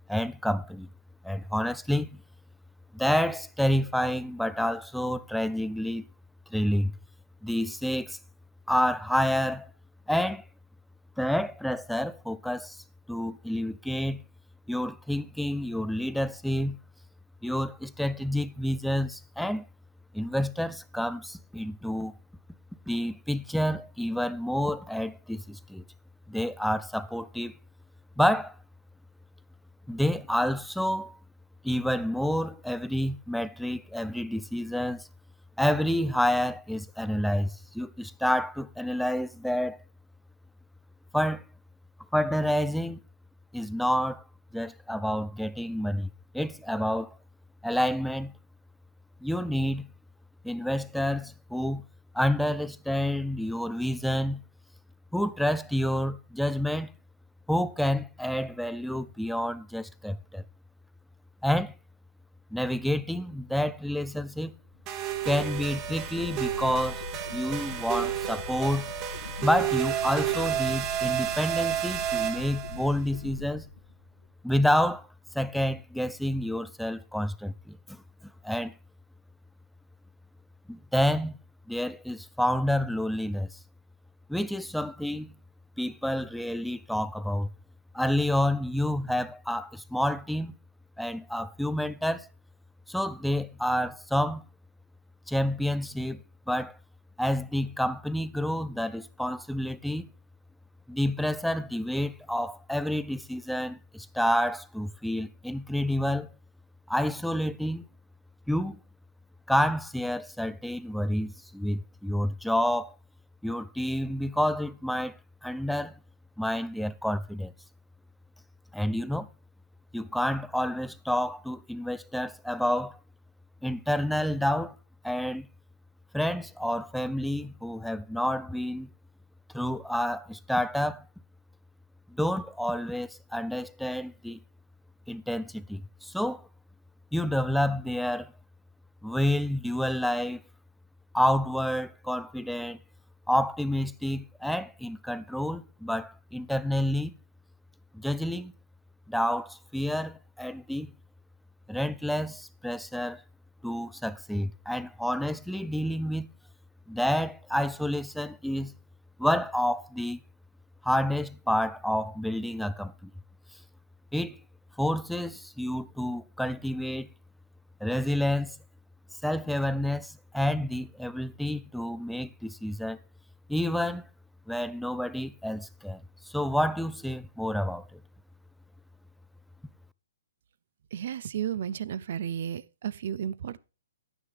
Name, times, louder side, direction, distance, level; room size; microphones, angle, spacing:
voice 1, 0.1-0.9 1.2-2.1 2.9-6.0 6.5-6.9 7.4-8.2 8.7-9.7 10.1-10.4 11.2-12.8 13.1-14.2 14.7-16.8 17.4-19.6 20.1-22.1 22.9-25.8 26.3-27.5 28.2-28.6 29.9-31.2 31.6-35.1 35.6-39.8 41.1-41.4 42.1-43.0 43.5-44.2 44.5-46.1 46.3-47.2 47.6-48.3 49.2-49.9 50.4-51.8 52.1-54.4 55.1-56.9 57.5-60.4 61.4-61.7 62.5-64.5 65.2-67.0 67.3-68.9 69.4-73.7 74.4-75.1 75.3-78.0 78.4-78.7 80.7-81.4 81.7-83.6 84.3-85.3 85.8-87.5 87.9-90.6 91.0-92.3 92.9-94.4 95.3-96.2 96.5-96.8 97.2-100.1 100.9-106.3 106.9-107.8 108.5-108.8 109.5-112.9 113.4-115.2 115.4-115.9 116.4-117.5 118.7-119.3 119.9-123.0 123.6-124.7 125.0-125.5 126.1-128.9 129.5-131.0 132.1-134.4 135.1-136.4 137.1-138.3 139.0-140.4 141.1-142.8 143.3-147.1 147.9-148.5 149.1-150.9 151.7-153.2 153.6-156.3 156.9-158.7 159.2-160.2 160.8-163.1 164.1-164.4 164.8-167.1 167.8-168.6 169.2-173.0 173.5-174.0 174.5-177.8, left 1 dB, ahead, 0.5 m, -29 dB
sound 1, 64.7-74.2, left 4 dB, 85° left, 2.4 m, -42 dB
sound 2, 64.9-73.0, right 11 dB, 25° right, 1.3 m, -31 dB
voice 2, 180.9-183.6, right 9 dB, 55° right, 0.7 m, -33 dB
11.5 x 9.9 x 3.4 m
hypercardioid pair, 155°, 0 cm